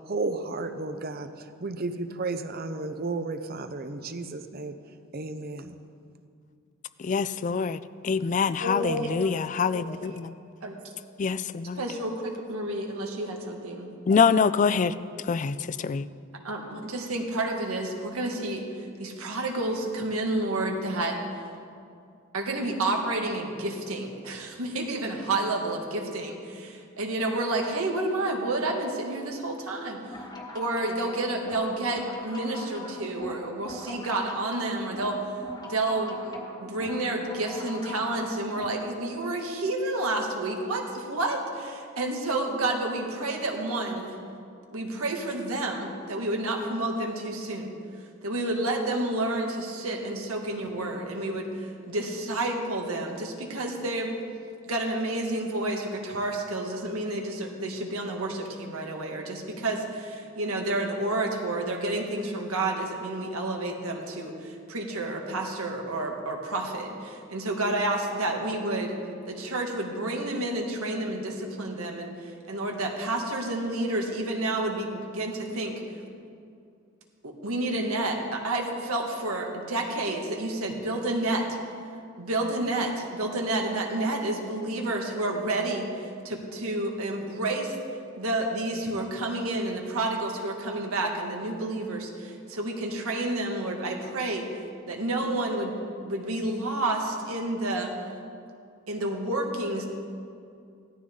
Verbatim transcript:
whole heart, Lord God. We give you praise and honor and glory, Father, in Jesus' name. Amen. Yes, Lord. Amen. Hallelujah. Hallelujah. Yes, Lord. Just real quick for me, unless you had something. No, no, go ahead. Go ahead, Sister Reed. Um, I just think part of it is we're going to see these prodigals come in, Lord, that are going to be operating in gifting, maybe even a high level of gifting. And, you know, we're like, hey, what am I? Wood? I've been sitting here this whole time. Or they'll get a, they'll get ministered to, or we'll see God on them, or they'll they'll bring their gifts and talents, and we're like, you were a heathen last week. What? What? And so, God, but we pray that one, we pray for them, that we would not promote them too soon, that we would let them learn to sit and soak in your word, and we would disciple them. Just because they've got an amazing voice or guitar skills doesn't mean they deserve, they should be on the worship team right away, or just because, you know, they're an orator, they're getting things from God, doesn't mean we elevate them to preacher or pastor or, or prophet. And so, God, I ask that we would, the church would bring them in and train them and discipline them, and, and Lord, that pastors and leaders even now would begin to think, we need a net. I've felt for decades that you said, build a net, build a net, build a net, and that net is believers who are ready to, to embrace the these who are coming in and the prodigals who are coming back and the new believers, so we can train them, Lord. I pray that no one would, would be lost in the in the workings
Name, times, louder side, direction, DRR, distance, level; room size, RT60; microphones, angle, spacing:
voice 1, 0.0-4.7 5.1-5.7, right 3 dB, 45° right, 9 dB, 0.7 m, -33 dB
voice 2, 7.0-10.3 11.2-11.9 14.1-14.9 15.2-16.1, left 5 dB, 35° left, 15 dB, 0.3 m, -25 dB
voice 3, 8.6-9.8 10.6-10.8 11.8-13.9 16.4-21.2 22.3-30.2 30.5-35.2 35.6-44.2 44.7-47.7 48.2-54.2 54.6-69.0 69.3-75.8 77.2-81.5 82.2-87.8 88.2-95.7 96.0-97.9 98.9-99.9, right 2 dB, 90° right, 1 dB, 1.9 m, -30 dB
sound 1, 30.0-38.9, left 2 dB, 20° left, 1.3 m, -42 dB
17.0 x 13.5 x 3.8 m, 2.4 s
head